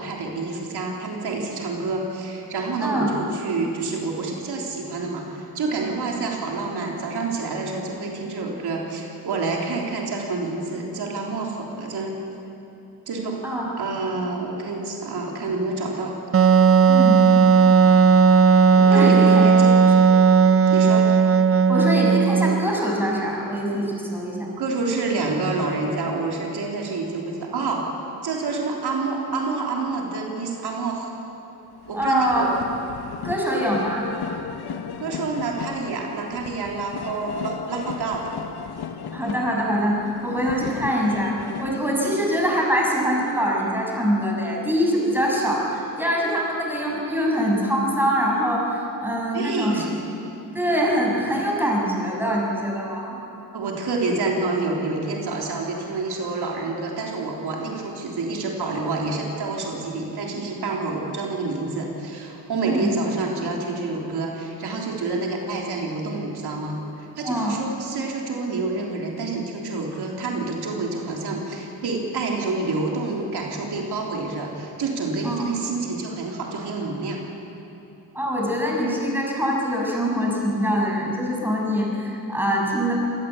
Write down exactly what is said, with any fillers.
派的一个艺术家，他们在一起唱歌，然后呢，我就嗯。去，就是我我是比较喜欢的嘛，就感觉哇塞，好浪漫。早上起来的时候就会听这首歌，我来看一看叫什么名字，叫《拉莫佛》，叫叫什么？啊。呃，我看一下啊，我看能不能找到。嗯。那也可以看一下这个你说。我说也可以看一下歌手叫啥，我也可以去搜一下。歌手是两个老人家，我是真的是已经不知道哦，叫做什么阿莫阿莫阿莫的 Miss 阿莫，我不知道那个歌手有吗？歌手娜塔莉亚，娜塔莉亚拉夫拉夫高。好的好的好的，我回头去看一下。我我其实觉得还蛮喜欢听老人家唱歌的呀。第一是比较少，第二是他们那个又又很沧桑，然后嗯、呃、那种对很很有感觉的，你觉得吗？我特别赞同，有有一天早上我就听了一首老人歌，但是我我那首曲子一直保留啊，也是在我手机里，但是一时半会儿我不知道那个名字。我每天早上只要听这首歌，然后就觉得那个爱在流动，你知道吗？他就是说，虽然说周围没有任何人，但是你听这首歌，它你的周围就好像被爱那种流动感受被包围着，就整个一天的心情就很好，就很有能量。啊，我觉得你是一个超级有生活情调的人，就是从你啊、呃、听的。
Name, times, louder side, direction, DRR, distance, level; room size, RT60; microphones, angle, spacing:
voice 1, 0.0-12.2 13.1-13.4 13.8-16.1 18.9-19.7 20.7-21.1 24.6-27.9 28.2-31.1 31.9-32.5 35.0-38.3 42.0-42.2 49.3-49.9 53.5-77.2, right 3 dB, 90° right, -1 dB, 3.7 m, -28 dB
voice 2, 2.8-3.2 13.4-13.7 16.9-17.2 18.7-19.4 21.7-24.5 31.9-32.5 33.2-34.1 39.1-49.9 50.5-53.2 62.6-62.9 67.2-67.6 75.2-75.5 78.1-82.9, equal, 5° right, -2 dB, 6.7 m, -24 dB
Wind instrument woodwind instrument, 16.3-22.8, right 5 dB, 35° right, 0.6 m, -15 dB
sound 1, 31.8-41.8, left 7 dB, 85° left, 1.4 m, -35 dB
27.0 x 19.0 x 8.6 m, 3.0 s
wide cardioid pair, 115°, 38 cm